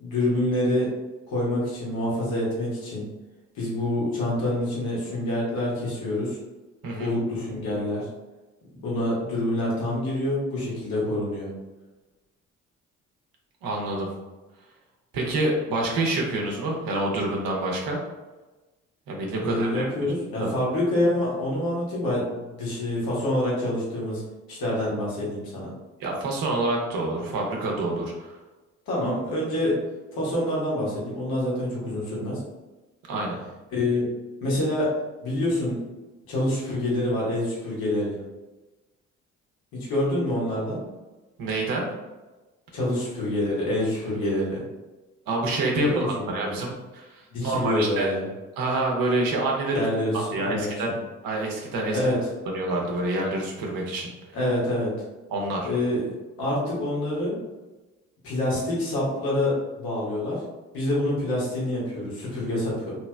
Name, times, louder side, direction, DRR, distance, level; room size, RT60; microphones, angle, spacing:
voice 1, 0.0-0.9 1.3-3.0 3.5-6.4 7.0-8.1 8.8-11.5 19.4-24.2 24.5-25.7 28.9-29.8 30.1-32.4 33.7-34.1 34.4-34.9 35.2-35.8 36.3-38.1 39.9-40.8 42.7-44.6 45.7-46.5 47.3-48.2 49.7-50.9 51.9-52.2 54.3-54.9 55.6-56.0 56.4-57.3 58.2-60.4 60.7-62.9, left 1 dB, 75° left, -6 dB, 1.5 m, -26 dB
voice 2, 13.6-14.1 15.1-18.0 19.1-19.8 20.4-20.5 26.0-28.3 33.1-33.4 41.4-41.9 45.3-48.1 48.6-49.9 50.1-50.9 51.2-52.0 52.5-54.1 55.3-55.7, right 2 dB, 70° right, -1 dB, 0.9 m, -27 dB
3.1 x 3.0 x 2.3 m, 1.1 s
hypercardioid pair, 50°, 36 cm